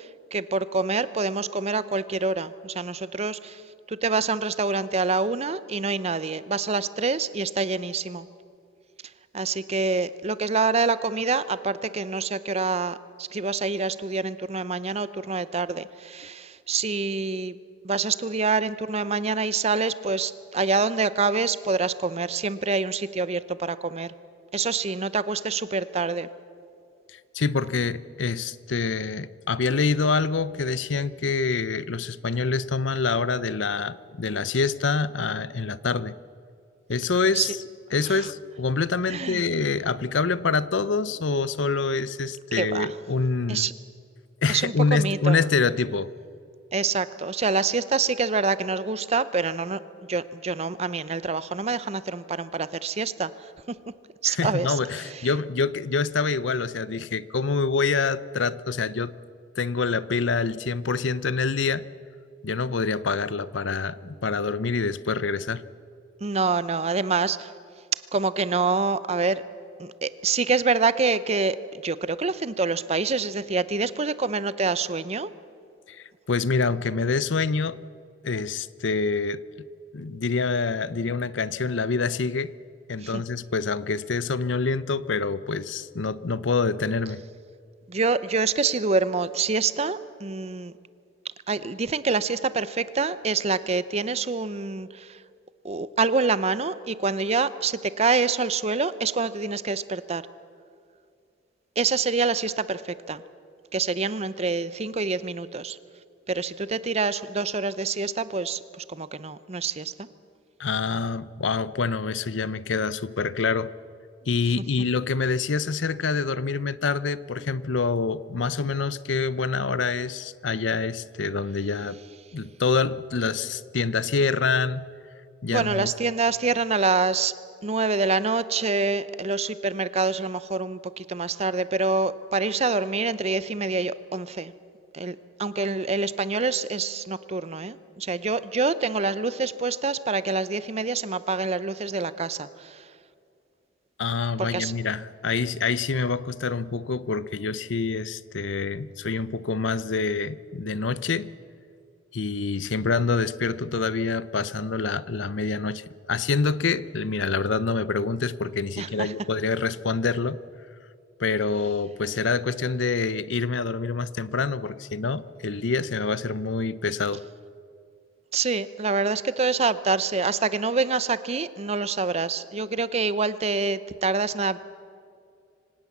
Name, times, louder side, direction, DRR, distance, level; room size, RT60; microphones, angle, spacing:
voice 1, 0.0-3.6 3.9-8.3 9.3-17.6 17.8-24.1 24.5-26.3 37.3-37.5 38.1-38.3 39.1-39.4 42.5-42.9 43.5-43.7 44.5-45.4 46.7-49.8 50.1-53.3 54.2-54.8 55.1-55.2 66.2-67.5 68.1-69.4 69.8-75.3 83.0-83.2 87.9-90.7 91.5-95.2 95.6-100.2 101.8-103.2 103.7-105.8 106.3-110.1 125.5-127.3 127.6-134.5 134.9-142.9 144.4-144.7 158.8-159.1 168.3-174.6, right 4 dB, 35° right, 16 dB, 0.6 m, -26 dB
voice 2, 27.1-36.1 36.9-37.5 37.9-43.7 44.4-46.1 54.2-59.1 59.6-61.9 62.4-65.6 75.9-77.8 78.2-79.4 79.9-82.5 82.9-87.2 110.6-113.7 114.3-122.0 122.3-124.8 125.4-125.9 144.0-151.3 152.1-160.4 161.2-167.2, left 4 dB, 75° left, 18 dB, 0.6 m, -26 dB
25.0 x 17.5 x 7.2 m, 2.4 s
head